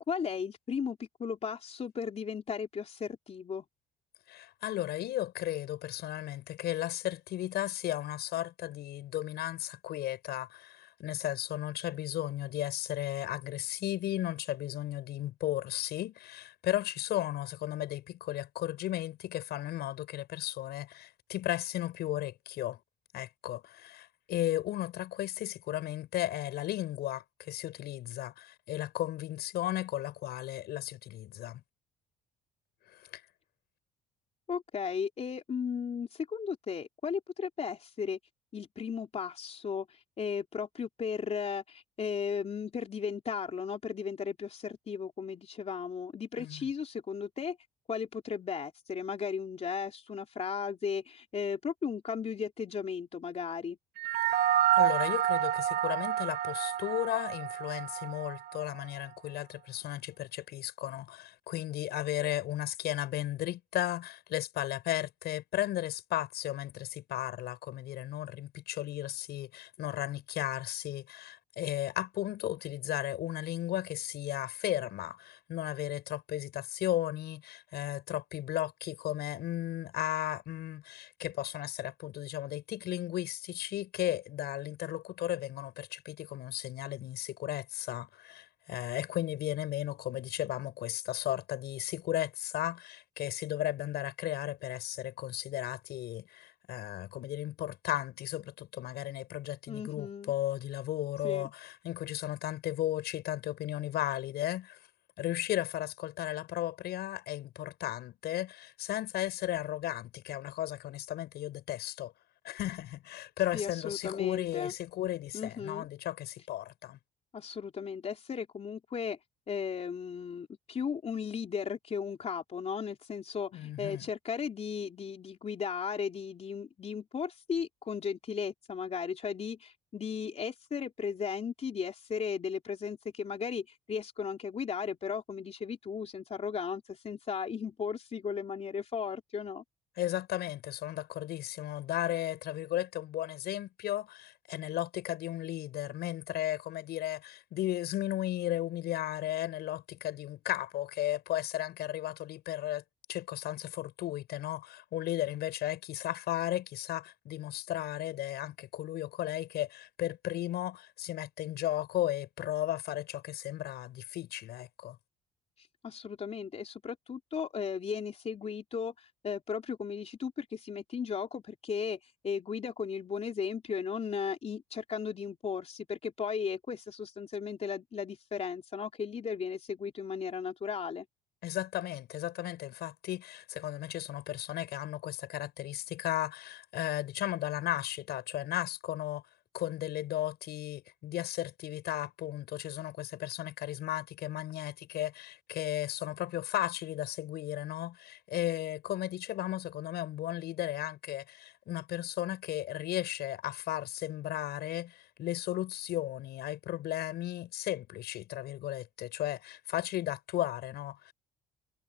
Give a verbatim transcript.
Qual è il primo piccolo passo per diventare più assertivo? Allora, io credo personalmente che l'assertività sia una sorta di dominanza quieta, nel senso non c'è bisogno di essere aggressivi, non c'è bisogno di imporsi, però ci sono, secondo me, dei piccoli accorgimenti che fanno in modo che le persone ti prestino più orecchio, ecco. E uno tra questi sicuramente è la lingua che si utilizza e la convinzione con la quale la si utilizza. Okay, e, mhmm, secondo te quale potrebbe essere il primo passo, ehm, proprio per ehm, per diventarlo, no, per diventare più assertivo come dicevamo. Di Mh. preciso secondo te quale potrebbe essere? Magari un gesto, una frase, ehm, proprio un cambio di atteggiamento magari. Allora, io credo che sicuramente la postura influenzi molto la maniera in cui le altre persone ci percepiscono, quindi avere una schiena ben dritta, le spalle aperte, prendere spazio mentre si parla, come dire, non rimpicciolirsi, non rannicchiarsi, e appunto utilizzare una lingua che sia ferma, non avere troppe esitazioni, eh, troppi blocchi come "mm", "ah", "mm", che possono essere appunto, diciamo, dei tic linguistici che dall'interlocutore vengono percepiti come un segnale di insicurezza, ehm, e quindi viene meno, come dicevamo, questa sorta di sicurezza che si dovrebbe andare a creare per essere considerati, ehm, come dire, importanti, soprattutto magari nei progetti di Mh-mh. gruppo, di Sì. lavoro, in cui ci sono tante voci, tante opinioni valide. Riuscire a far ascoltare la propria è importante, senza essere arroganti, che è una cosa che onestamente io detesto, però Sì, essendo sicuri assolutamente. sicuri di sé, no, Mh-mh. di ciò che si porta. Assolutamente. Essere comunque, ehm, più un leader che un capo, no, nel senso, ehm, Mh-mh. cercare di di di guidare, di di im di imporsi con gentilezza magari, cioè di di essere presenti, di essere delle presenze che magari riescono anche a guidare, però come dicevi tu, senza arroganza e senza imporsi con le maniere forti, o no? Esattamente, sono d'accordissimo. Dare, tra virgolette, "un buon esempio" è nell'ottica di un leader, mentre, come dire, di sminuire, umiliare è nell'ottica di un capo che può essere anche arrivato lì per circostanze fortuite, no, un leader invece è chi sa fare, chi sa dimostrare ed è anche colui o colei che per primo si mette in gioco e prova a fare ciò che sembra difficile, ecco. Assolutamente e soprattutto, ehm, viene seguito, ehm, proprio come dici tu, perché si mette in gioco, perché, ehm, guida con il buon esempio e non eh, i cercando di imporsi, perché poi è questa sostanzialmente la la differenza, no, che il leader viene seguito in maniera naturale. Esattamente, esattamente. Infatti, secondo me ci sono persone che hanno questa caratteristica, ehm, diciamo dalla nascita, cioè nascono con delle doti di assertività, appunto. Ci sono queste persone carismatiche, magnetiche, che sono proprio facili da seguire, no, e come dicevamo, secondo me un buon leader è anche una persona che riesce a far sembrare le soluzioni ai problemi "semplici", tra virgolette, cioè facili da attuare, no?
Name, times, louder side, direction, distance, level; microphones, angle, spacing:
voice 1, 0.1-3.6 34.5-38.2 38.5-47.6 47.9-53.8 99.7-100.3 101.2-101.5 113.5-114.7 115.3-115.8 117.3-119.2 119.5-139.6 165.6-172.0 172.2-181.0, left 6 dB, 40° left, 4.0 m, -36 dB
voice 2, 4.3-22.8 23.1-31.6 32.9-33.2 46.4-46.6 54.7-104.8 105.2-112.1 112.4-117.0 123.5-124.1 140.0-152.8 153.1-165.0 181.4-189.2 189.5-211.1, left 14 dB, 75° left, 7.3 m, -35 dB
sound 1, 54.0-58.6, right 11 dB, 70° right, 2.9 m, -29 dB
cardioid pair, 110°, 17 cm